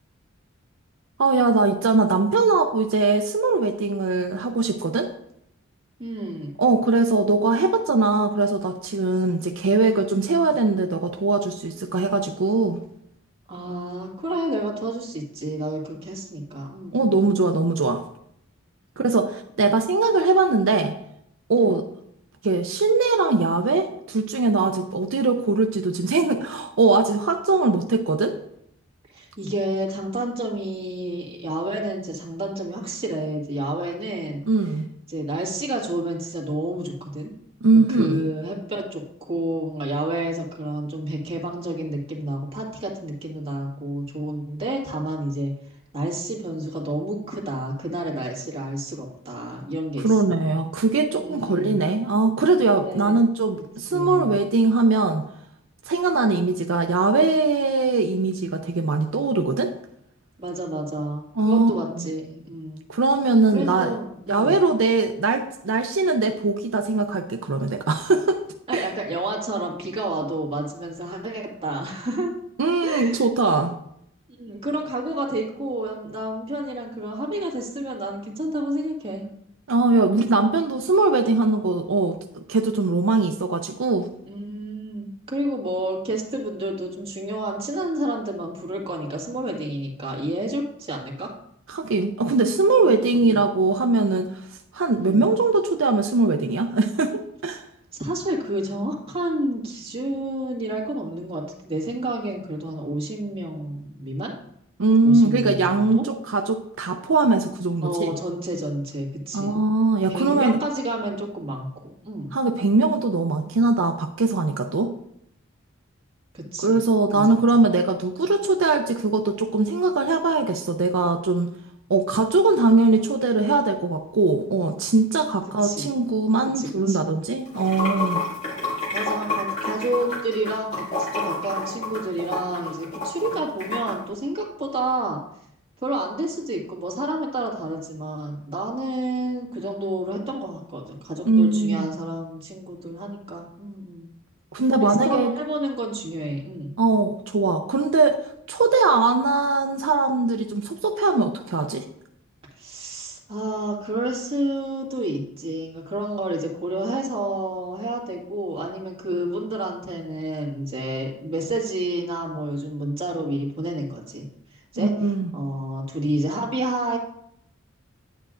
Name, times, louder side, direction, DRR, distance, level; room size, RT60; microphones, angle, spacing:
voice 1, 1.2-5.1 6.6-12.8 16.9-18.0 19.0-21.0 21.5-21.8 22.4-28.4 34.5-34.9 37.6-38.2 50.0-55.3 55.9-59.7 61.4-61.7 62.0-62.1 62.9-63.9 64.3-68.4 68.7-68.9 72.6-73.7 79.7-84.1 91.7-94.3 94.7-97.6 104.8-108.2 109.3-110.6 112.3-114.9 116.6-121.5 121.9-128.2 141.3-141.9 144.5-145.3 146.8-148.2 148.5-151.8 164.8-165.3, right 3 dB, 75° right, 5 dB, 0.5 m, -21 dB
voice 2, 6.0-6.5 13.5-17.2 21.5-21.7 29.1-34.4 35.1-37.3 37.9-45.5 45.9-50.5 51.2-51.8 52.7-53.2 53.9-54.4 60.4-62.8 63.5-64.6 68.7-72.4 72.8-73.2 74.4-79.3 84.3-91.3 92.8-93.4 95.0-95.3 97.9-104.3 105.0-106.0 107.8-109.6 110.1-112.3 114.5-114.6 116.3-116.8 117.1-117.4 125.6-125.9 126.6-127.0 128.9-135.2 135.8-144.1 144.8-146.7 152.6-164.3 164.5-167.0, right 1 dB, 30° right, -2 dB, 1.8 m, -29 dB
Water / Sink (filling or washing), 127.5-133.9, left 3 dB, 35° left, 2.4 m, -28 dB
9.9 x 9.0 x 2.5 m, 0.73 s
head